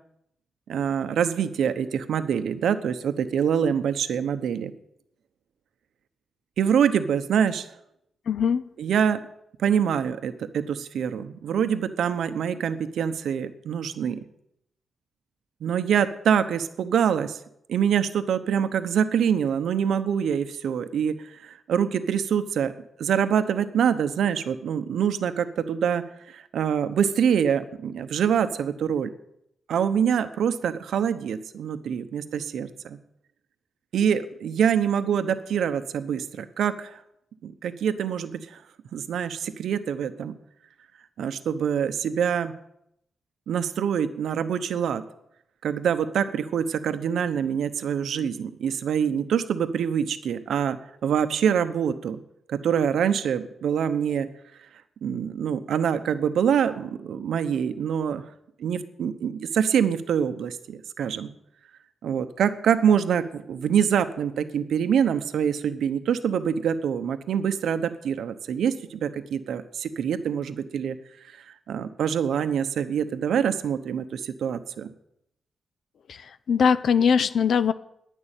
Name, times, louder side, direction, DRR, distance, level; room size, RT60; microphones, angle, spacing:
voice 1, 0.7-4.7 6.6-7.7 8.8-9.2 9.6-14.2 15.6-17.4 17.7-22.7 23.0-29.1 29.7-33.0 33.9-37.0 37.4-38.6 38.9-40.3 41.2-42.5 43.5-45.0 45.6-52.2 52.5-54.3 55.0-58.2 58.6-61.3 62.0-71.0 71.2-74.9, right 8 dB, 90° right, 10 dB, 0.9 m, -25 dB
voice 2, 8.3-8.6 76.5-77.7, left 6 dB, 60° left, 13 dB, 0.5 m, -20 dB
11.0 x 10.0 x 9.0 m, 0.77 s
wide cardioid pair, 160°, 0 cm